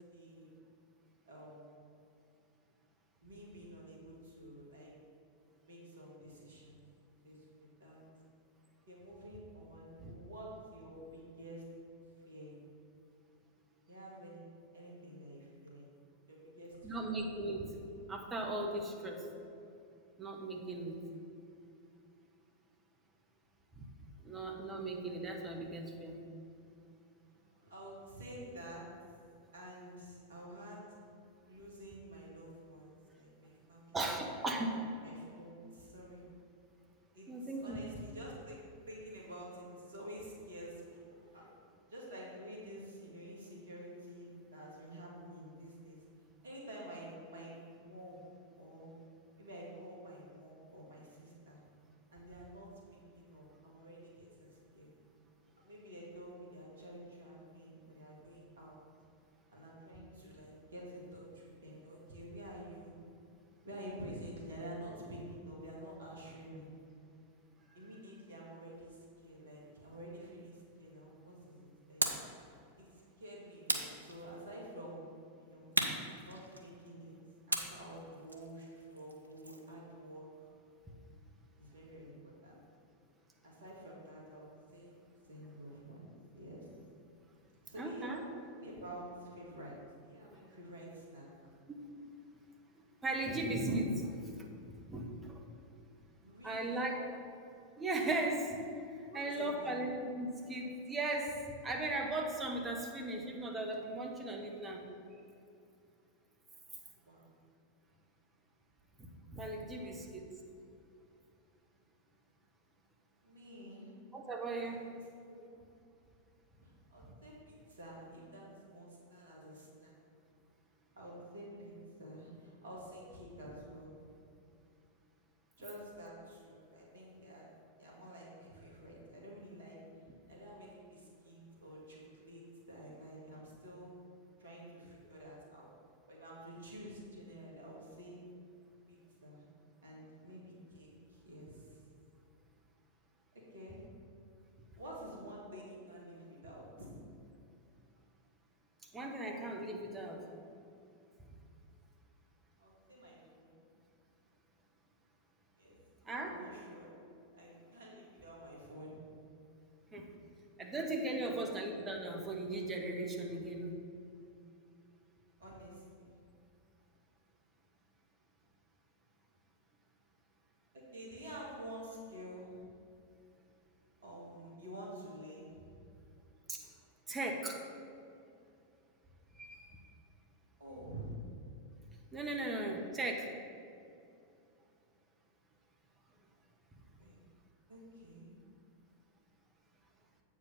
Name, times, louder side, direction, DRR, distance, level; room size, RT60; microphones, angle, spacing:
voice 1, 0.1-0.5 1.3-1.7 3.2-4.9 5.7-6.8 7.2-8.0 8.9-11.6 12.2-12.6 13.9-14.5 14.7-15.9 16.3-17.1 27.6-28.9 29.5-30.8 31.4-34.0 35.0-36.3 37.1-41.0 41.3-41.5 41.9-46.0 46.4-48.2 48.6-48.9 49.4-51.6 52.1-52.7 53.1-54.9 55.6-58.8 59.5-63.0 63.6-66.7 67.7-72.0 72.8-75.1 75.4-75.8 76.2-77.1 77.5-80.5 81.6-82.1 82.4-82.6 83.4-86.7 87.6-91.6 96.2-96.9 99.0-99.8 107.0-107.3 109.7-110.0 113.2-113.9 114.6-114.8 115.3-115.5 116.6-119.9 121.0-124.2 125.6-127.5 127.8-129.8 130.3-133.9 134.4-135.7 136.1-138.2 138.9-139.4 139.8-141.8 143.5-143.8 144.8-146.9 152.6-153.6 155.6-155.8 156.3-156.9 157.3-159.0 161.3-161.4 165.4-166.1 170.7-172.6 174.0-175.8 180.6-181.1 182.3-182.4 187.0-187.2 187.7-188.3, right 1 dB, 65° right, -3 dB, 1.9 m, -50 dB
voice 2, 16.8-17.6 18.1-19.3 20.2-21.0 23.8-23.9 24.2-26.2 33.9-34.8 37.3-37.8 67.7-67.8 87.8-88.2 91.7-92.1 93.0-94.5 94.9-95.4 96.4-97.2 97.8-98.6 98.9-104.8 109.0-110.4 114.1-114.8 148.9-150.2 156.0-156.4 159.9-160.1 160.6-163.8 176.5-176.7 177.1-177.6 179.3-179.9 182.1-183.3, right 2 dB, 15° right, 1 dB, 1.1 m, -38 dB
sound 1, 72.0-72.3 73.7-74.6 75.7-76.9 77.5-79.7, right 2 dB, 80° right, 0.6 m, -37 dB
8.0 x 4.9 x 5.5 m, 2.6 s
figure-of-eight pair, 90°, 0 cm